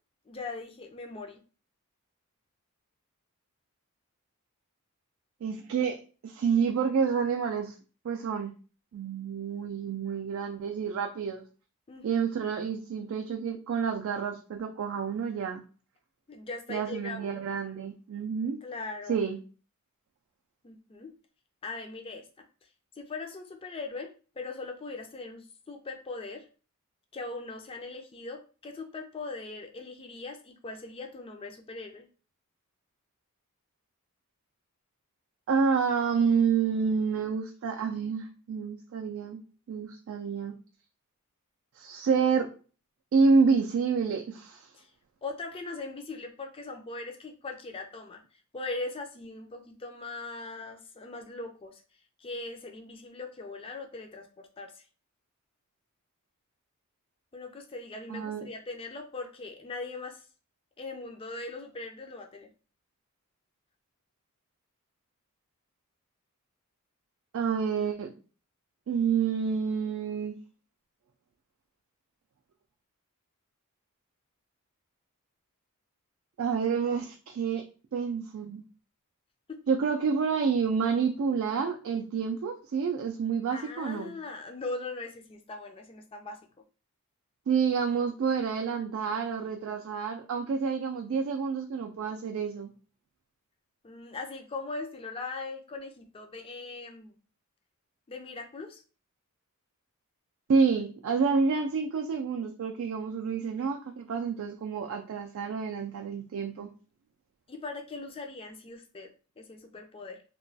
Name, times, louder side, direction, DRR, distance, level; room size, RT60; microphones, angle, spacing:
voice 1, 0.3-1.4 11.9-12.1 12.4-12.5 16.3-17.4 18.6-19.2 20.6-21.1 21.6-22.2 23.0-26.5 27.1-32.1 44.7-44.9 45.2-48.2 48.5-51.8 52.2-54.8 57.3-60.2 60.8-62.5 79.5-79.6 83.5-86.4 93.8-97.1 98.1-98.8 107.5-109.1 109.4-110.2, left 3 dB, 25° left, 4 dB, 0.4 m, -40 dB
voice 2, 5.4-6.0 6.2-7.8 8.0-8.5 8.9-11.4 12.0-15.6 16.7-18.6 19.1-19.4 35.5-39.4 39.7-40.6 41.7-42.5 43.1-44.7 58.1-58.4 67.3-68.1 68.9-70.4 76.4-77.6 77.9-78.6 79.7-84.1 87.5-92.7 100.5-106.7, right 5 dB, 60° right, 4 dB, 0.3 m, -28 dB
2.9 x 2.2 x 2.6 m, 0.37 s
head